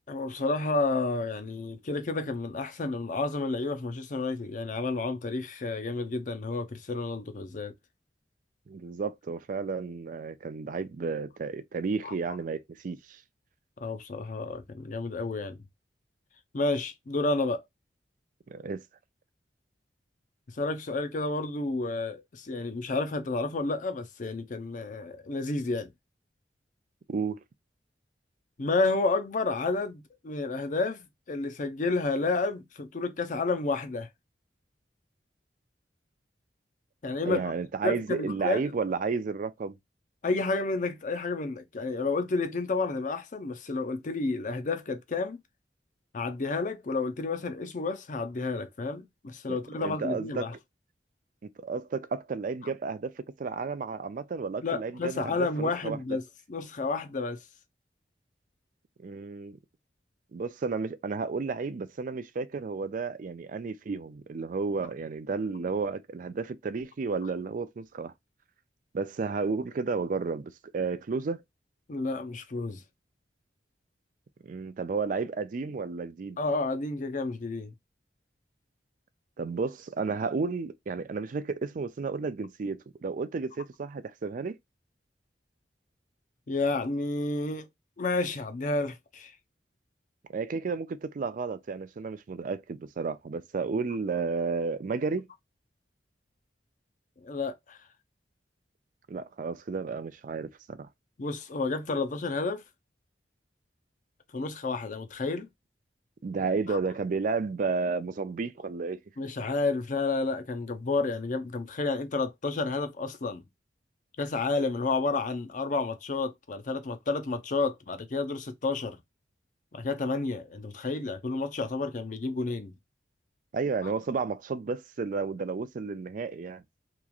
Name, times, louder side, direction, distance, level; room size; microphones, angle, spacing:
voice 1, 0.1-7.7 12.0-12.1 13.8-15.6 16.5-17.6 20.5-25.9 28.6-34.1 37.0-37.4 37.8-38.7 40.2-45.4 46.1-50.5 54.6-56.2 56.5-57.4 71.9-72.8 76.4-77.7 86.5-87.7 88.0-89.3 97.2-97.8 101.2-102.6 104.3-105.5 106.7-106.8 109.2-113.4 114.2-119.0 119.7-122.7 123.8-123.9, left 3 dB, 45° left, 0.5 m, -30 dB
voice 2, 8.7-13.2 18.5-18.8 27.1-27.4 37.3-39.8 49.5-50.5 51.6-56.0 59.0-59.6 60.3-68.1 68.9-71.4 74.4-76.4 79.4-84.6 90.3-95.3 99.1-100.9 106.2-109.0 123.5-126.6, right 4 dB, 50° right, 0.4 m, -32 dB
3.0 x 2.4 x 2.3 m
head